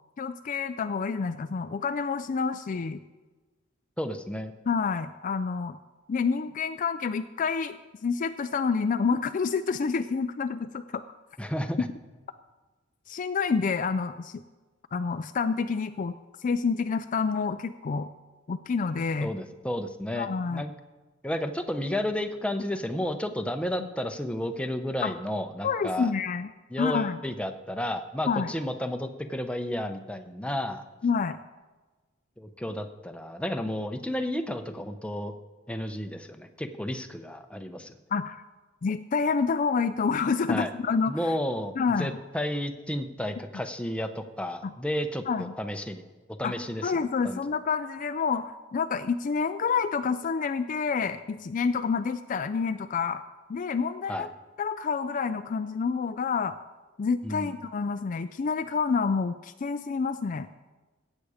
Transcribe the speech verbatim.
気をつけた方がいいじゃないですか。そのお金も失うし、そうですね。はい。あの、ね、人間関係も一回リセットしたのになんかもう一回リセットしなきゃいけなくなるとちょっとしんどいんで、あの、し、あの、負担的に、こう、精神的な負担も結構大きいので、そうです、そうですね。なんか、はい。だからちょっと身軽でいく感じですよね。もうちょっとダメだったらすぐ動けるぐらいあ、の、なんそうですか、ね。用は意があったら、まい。あこっちにはまた戻ってくればいいや、みたいない。はい。状況だったら、だからもういきなり家買うとか本当 エヌジー ですよね。結構リスクがありますよね。あ、絶対やめた方がいいと思います。私、はい。あの、もう絶は対賃貸か貸し屋とい。かでちょっあ、とはい。試しに、お試しあ、ですよね、そうです、そうです。そんな完全に。感じでもう、なんかいちねんぐらいとか住んでみて、いちねんとか、まあ、できたらにねんとか、で、問題なかっはい。たら買うぐらいの感じの方が、絶対いいとうん。思いますね。いきなり買うのはもう危険すぎますね。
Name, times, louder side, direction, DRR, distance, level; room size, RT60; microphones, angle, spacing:
voice 1, 0.2-3.0 4.7-5.8 6.1-7.8 8.0-11.0 13.1-14.4 14.9-16.1 16.4-18.1 18.5-19.3 20.1-20.6 25.0-25.1 25.6-26.5 26.8-27.2 28.3-28.5 31.0-31.4 38.1-38.4 38.8-41.2 41.8-42.1 45.3-45.5 46.4-46.5 46.8-53.2 53.5-54.3 54.6-56.6 57.0-60.5, left 5 dB, 40° left, 10 dB, 0.4 m, -28 dB
voice 2, 4.0-4.5 11.4-11.8 19.2-20.7 21.2-26.1 26.7-30.8 32.4-35.3 35.7-37.9 40.5-40.7 41.1-41.7 42.0-46.0 46.4-46.9 47.2-47.4 54.1-54.3 57.2-57.5, left 1 dB, 5° left, 7 dB, 0.7 m, -32 dB
15.0 x 8.4 x 4.9 m, 1.2 s
head